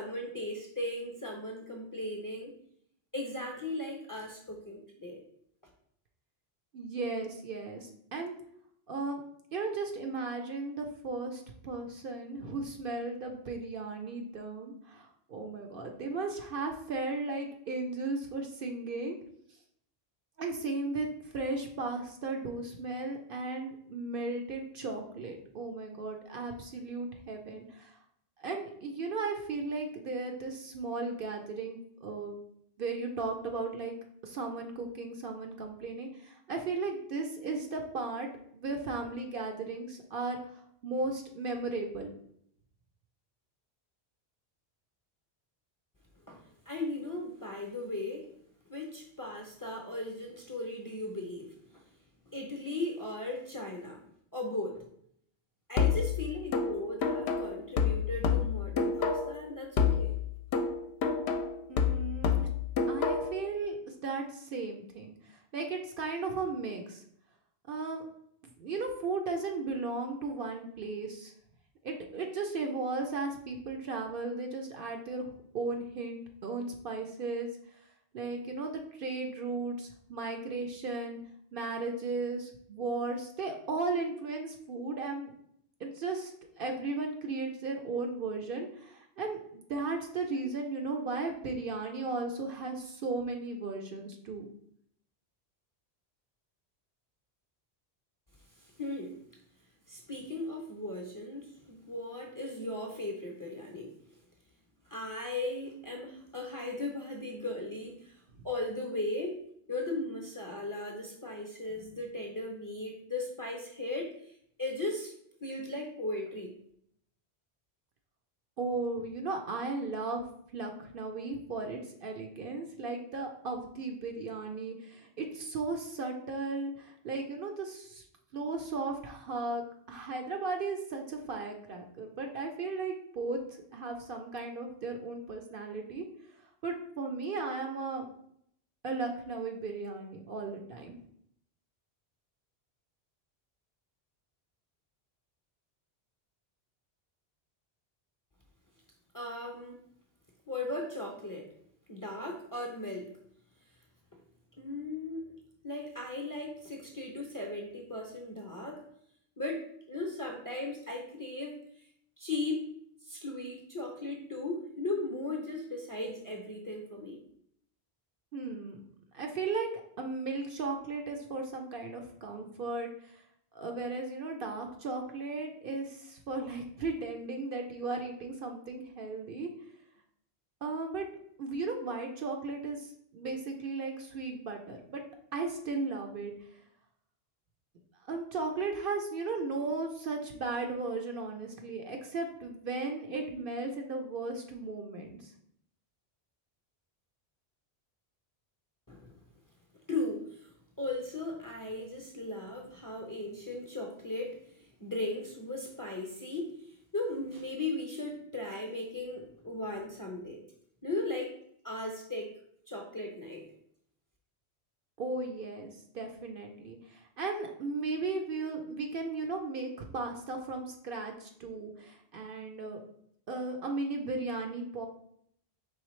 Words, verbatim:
someone tasting, someone complaining, exactly like us cooking today. Yes, yes. And um, you know, just imagine the first person who smelled the biryani dum. Oh my god, they must have felt like angels for singing. And same with fresh pasta dough smell and melted chocolate. Oh my god, absolute heaven. And you know, I feel like there this small gathering uh, where you talked about like someone cooking, someone complaining. I feel like this is the part where family gatherings are most memorable. And you know, by the way, which pasta origin story do you believe? Italy or China? Or both? I just feel like both have contributed to modern pasta, and that's okay. Mm, I feel that same thing. Like it's kind of a mix. Uh, you know, food doesn't belong to one place. It it just evolves as people travel. They just add their own hint, own spices. Like you know, the trade routes, migration, marriages, wars. They all influence food, and it's just everyone creates their own version, and that's the reason you know why biryani also has so many versions too. Hmm. Speaking of versions, what is your favorite biryani? I am a Hyderabadi girly all the way. You know, the masala, the spices, the tender meat, the spice hit, it just feels like poetry. Oh, you know, I love Lucknowi for its elegance, like the Avdi biryani. It's so subtle, like you know, the slow, soft hug. Hyderabad is such a firecracker, but I feel like both have some kind of their own personality. But for me, I am a, a Lucknowi biryani all the time. Um, what about chocolate? Dark or milk? Mm, like I like sixty to seventy percent dark, but you know sometimes I crave cheap sweet chocolate too. You know, more just decides everything for me. Hmm. I feel like a milk chocolate is for some kind of comfort, uh, whereas you know dark chocolate is for like pretending that you are eating something healthy. Uh, but you know white chocolate is basically like sweet butter, but I still love it. Um, chocolate has you know no such bad version honestly, except when it melts in the worst moments. True. Also, I just love how ancient chocolate drinks were spicy. No, maybe we should try making one someday. No, like Aztec chocolate night. Oh yes, definitely. And maybe we we can you know make pasta from scratch too, and uh, uh, a mini biryani pot.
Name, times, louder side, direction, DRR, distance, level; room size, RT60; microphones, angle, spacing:
voice 1, 0.0-2.6 3.1-5.2 46.3-48.3 48.7-51.8 52.3-54.0 54.3-54.8 55.7-60.1 98.6-99.2 99.9-104.0 104.9-108.2 108.4-109.4 109.7-114.3 114.6-115.1 115.4-116.6 149.1-149.8 150.5-151.5 151.9-153.1 154.1-154.2 154.6-155.3 155.6-158.8 159.4-161.6 162.2-162.7 163.0-167.2 198.9-199.2 199.9-200.5 200.8-206.7 206.9-210.4 210.8-211.3 211.6-212.3 212.7-213.5, left 2 dB, 25° left, -1 dB, 0.6 m, -37 dB
voice 2, 6.7-8.3 8.9-9.2 9.5-19.2 20.4-28.0 28.4-32.3 32.8-33.9 34.2-38.3 38.5-42.1 61.7-62.5 62.9-67.0 67.7-68.1 68.6-71.3 71.8-77.5 78.1-81.2 81.5-85.3 85.8-94.5 108.3-108.4 118.6-120.2 120.5-128.0 128.3-133.4 133.7-136.1 136.6-138.1 138.8-141.0 168.3-168.8 169.1-169.7 170.0-173.2 173.5-179.5 180.6-181.1 181.4-185.0 185.3-186.3 188.1-195.3 215.0-215.7 215.9-222.8 223.3-224.9, right 3 dB, 60° right, 3 dB, 0.7 m, -36 dB
sound 1, 55.8-59.4 59.8-63.4, left 6 dB, 70° left, 0.8 m, -29 dB
4.8 x 3.4 x 3.0 m, 0.68 s
omnidirectional pair, 1.1 m